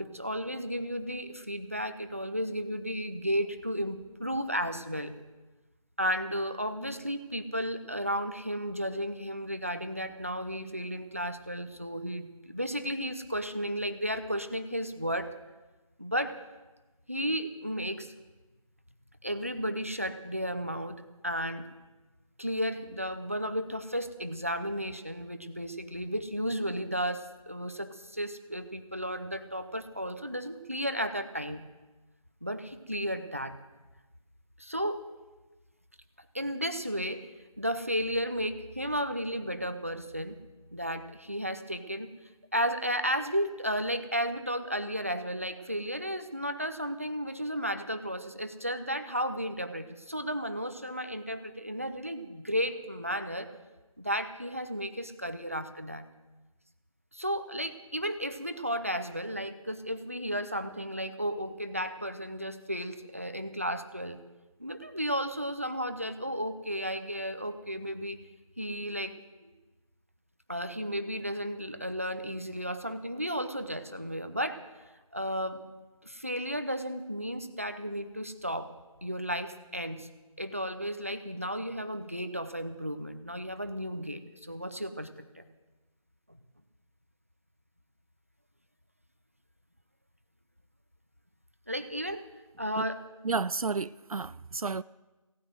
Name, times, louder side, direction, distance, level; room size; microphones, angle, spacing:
voice 1, 0.0-5.1 6.0-15.3 16.0-16.3 17.1-18.1 19.2-21.7 22.4-31.7 32.4-33.6 34.6-35.0 36.3-37.3 37.6-40.4 40.7-42.1 42.5-53.5 54.0-56.1 57.1-64.2 64.6-68.2 68.6-69.2 69.4-69.5 70.5-74.6 75.1-75.6 76.0-78.7 79.0-80.1 80.4-85.4 91.7-92.2 92.6-93.0, equal, 25° right, 0.6 m, -33 dB
voice 2, 93.2-94.8, right 4 dB, 75° right, 0.4 m, -31 dB
17.0 x 9.9 x 7.9 m
figure-of-eight pair, 175°, 19 cm